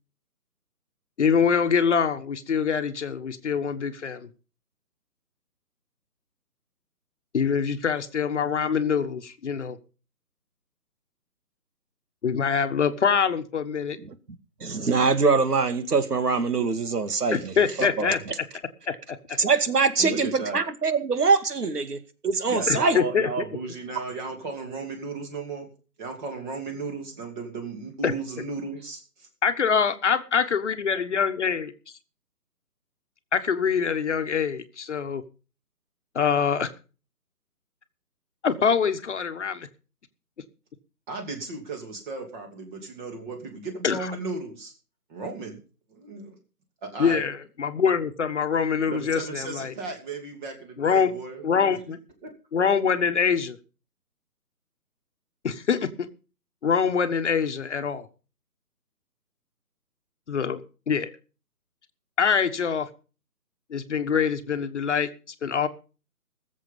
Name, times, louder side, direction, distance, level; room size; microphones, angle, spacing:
voice 1, 1.2-4.3 7.3-9.8 12.2-14.0 17.3-18.4 18.9-19.2 22.7-23.3 28.0-28.1 29.4-31.7 33.3-35.2 36.1-36.7 38.4-39.7 43.8-44.2 47.0-49.7 50.8-51.1 51.4-52.0 52.5-53.6 55.4-56.1 56.6-58.1 60.3-60.6 60.9-61.1 62.2-62.9 63.7-65.1 65.4-65.7, left 6 dB, 45° left, 1.4 m, -24 dB
voice 2, 14.6-18.3 19.4-22.0 22.2-23.0, right 4 dB, 75° right, 2.3 m, -23 dB
voice 3, 20.0-20.6 22.5-25.7 26.0-29.3 41.1-44.7 45.1-45.6 45.9-46.4 46.8-47.3 48.9-51.8 52.2-52.3, right 3 dB, 30° right, 2.8 m, -35 dB
19.5 x 7.6 x 5.4 m
figure-of-eight pair, 155°, 47 cm